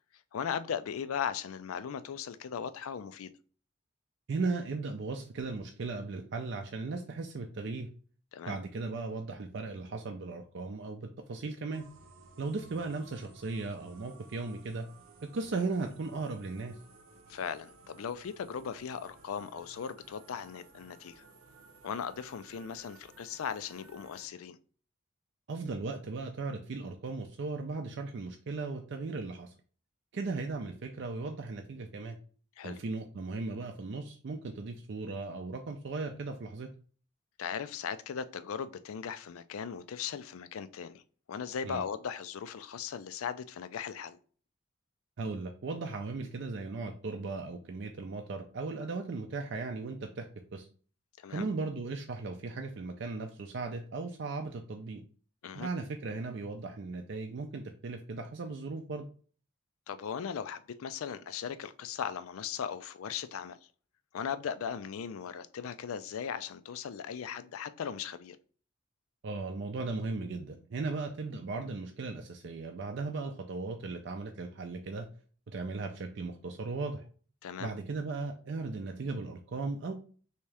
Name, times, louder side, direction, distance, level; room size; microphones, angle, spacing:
voice 1, 0.3-3.3 8.3-8.6 17.3-21.3 21.8-24.6 32.6-32.8 37.4-41.0 41.3-44.2 51.2-51.4 55.4-55.7 59.9-63.6 64.1-68.4 77.4-77.7, left 7 dB, 80° left, 0.4 m, -38 dB
voice 2, 4.3-7.9 8.5-11.8 12.4-14.9 15.3-16.8 25.5-29.5 30.1-32.2 32.6-36.7 41.6-41.9 45.2-50.7 51.3-55.0 55.5-59.1 69.2-75.1 75.5-77.0 77.6-79.9, right 3 dB, 55° right, 0.4 m, -37 dB
sound 1, 11.7-24.3, right 3 dB, 90° right, 0.7 m, -57 dB
3.5 x 2.8 x 3.2 m
head